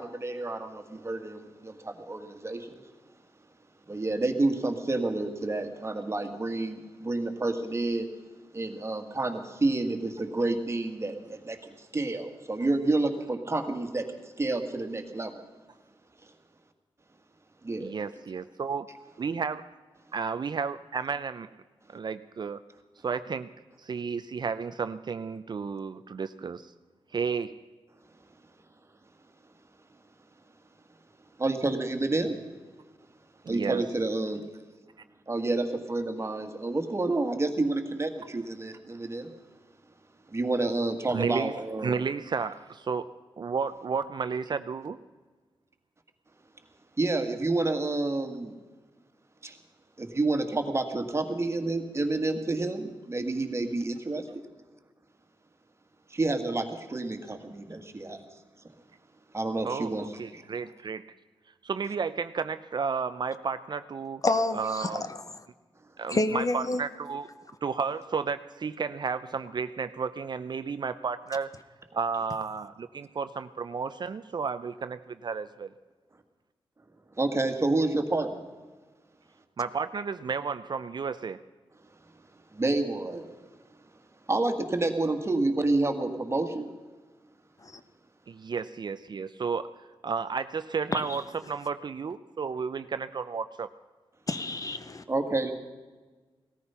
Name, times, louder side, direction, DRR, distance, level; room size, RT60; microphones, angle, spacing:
voice 1, 0.0-2.7 3.9-8.1 8.5-15.4 17.6-17.9 31.4-32.4 33.5-34.4 35.3-39.3 40.3-42.0 47.0-48.5 49.4-49.6 50.0-54.4 56.1-58.2 59.3-60.1 60.3-60.4 77.2-78.4 82.5-83.3 84.3-86.7 95.1-95.5, right 2 dB, 30° right, 6 dB, 1.8 m, -29 dB
voice 2, 17.8-18.9 19.2-19.7 20.1-21.5 21.9-22.6 23.0-23.5 23.8-26.7 27.1-27.6 33.4-33.8 41.1-41.5 41.8-45.0 59.6-61.1 61.6-64.2 64.5-65.1 66.0-67.3 67.6-71.5 71.9-75.7 79.6-81.4 88.3-91.2 91.5-93.7, right 5 dB, 50° right, 11 dB, 0.5 m, -32 dB
voice 3, 64.2-65.4 66.1-66.8 87.6-87.8 90.9-91.2 94.3-95.0, left 2 dB, 40° left, 10 dB, 1.0 m, -29 dB
18.0 x 14.0 x 5.7 m, 1.4 s
wide cardioid pair, 95°, 9 cm